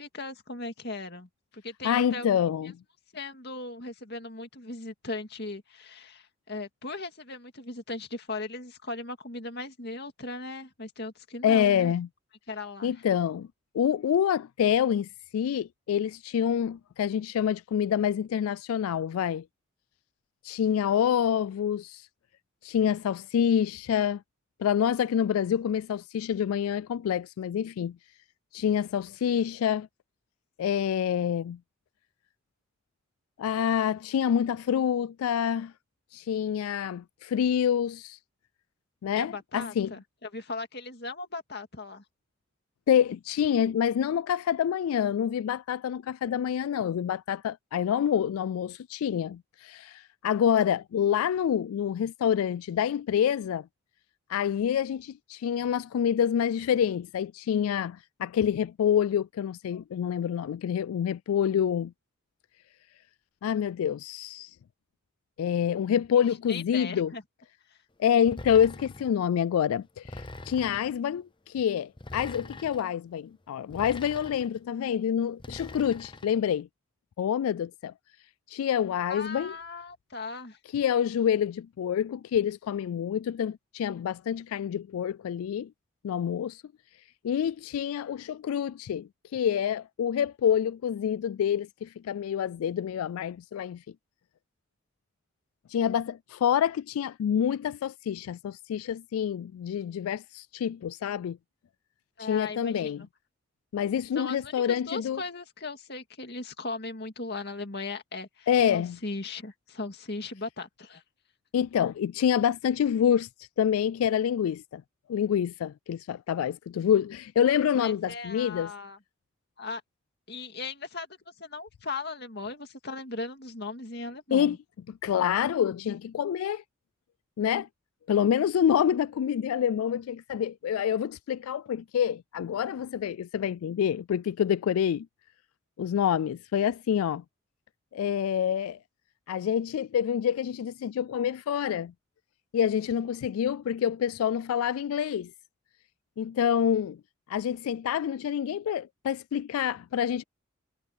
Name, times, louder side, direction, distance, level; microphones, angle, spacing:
voice 1, 0.0-2.3 3.1-11.9 12.5-12.9 39.2-42.0 66.5-67.2 79.1-80.6 102.2-103.1 104.1-111.0 117.7-119.0 119.6-119.8 120.3-121.1 121.4-124.6, left 3 dB, 50° left, 2.2 m, -38 dB
voice 2, 1.8-2.8 11.4-12.1 12.8-13.5 13.7-19.4 20.4-22.1 22.6-24.2 24.6-28.0 28.5-29.9 30.6-31.6 33.4-35.7 36.1-38.2 39.0-39.9 42.9-53.7 54.3-61.9 63.4-64.6 65.4-67.1 68.0-76.7 77.2-77.9 78.5-79.5 80.7-85.7 86.0-86.6 87.2-93.8 95.7-101.4 102.2-103.1 103.7-105.2 108.5-109.0 111.5-114.8 115.1-118.7 124.3-124.6 125.0-126.6 127.4-127.7 128.1-135.1 135.8-137.2 137.9-138.8 139.3-141.9 142.5-145.3 146.2-147.0 147.3-150.2, left 9 dB, 90° left, 0.3 m, -27 dB
sound 1, 68.3-69.1 70.0-71.0 72.0-72.9 73.7-74.6 75.4-76.4, left 2 dB, 25° left, 0.8 m, -43 dB
head